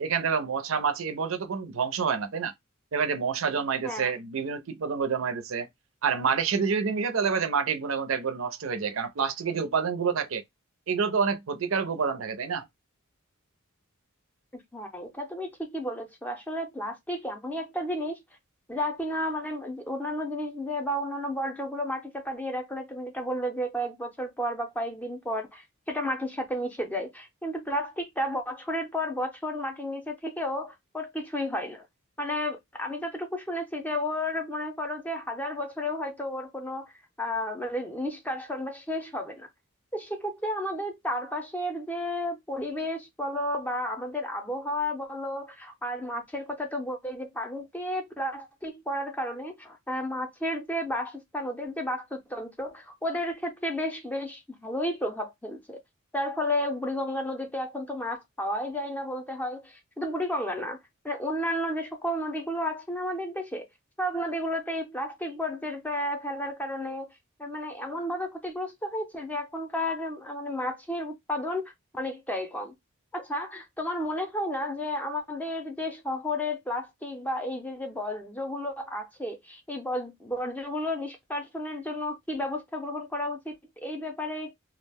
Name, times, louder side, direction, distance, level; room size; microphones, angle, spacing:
voice 1, 0.0-2.5 2.9-5.7 6.0-10.4 10.9-12.6, right 6 dB, 70° right, 0.5 m, -28 dB
voice 2, 14.7-18.2 18.7-31.8 32.2-36.9 37.2-39.5 39.9-55.8 56.1-60.8 61.0-63.7 64.0-67.1 67.4-72.7 73.1-83.5 83.8-84.5, left 1 dB, 10° left, 0.5 m, -32 dB
2.4 x 2.0 x 3.3 m
head